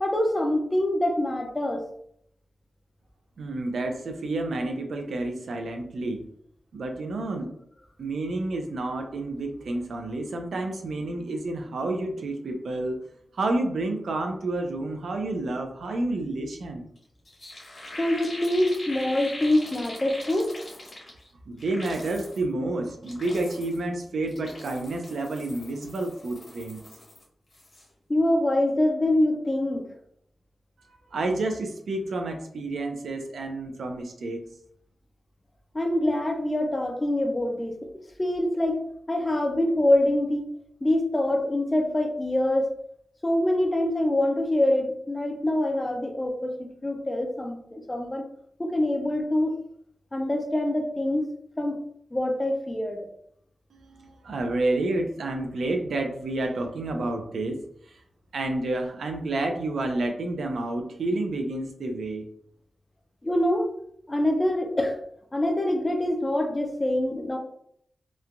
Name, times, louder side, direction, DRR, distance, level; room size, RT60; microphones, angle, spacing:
voice 1, 0.0-1.8 18.0-20.6 28.1-29.9 35.7-37.9 38.2-38.8 39.1-40.5 40.8-42.7 43.2-48.2 48.6-49.6 50.1-51.3 51.6-51.8 52.1-53.1 63.2-63.7 64.1-65.0 65.3-67.4, left 1 dB, 15° left, 4 dB, 0.4 m, -25 dB
voice 2, 3.4-6.2 6.7-7.5 8.0-13.0 13.3-16.9 21.5-26.8 30.9-34.4 53.7-57.6 57.9-58.0 58.3-62.2, right 2 dB, 75° right, 4 dB, 0.4 m, -30 dB
sound 1, 17.0-17.1 17.2-21.3 21.6-22.4 22.9-23.8 24.2-27.2 27.5-27.9, left 1 dB, 45° left, 0.9 m, -42 dB
3.0 x 2.2 x 2.4 m, 0.68 s
wide cardioid pair, 160°, 0 cm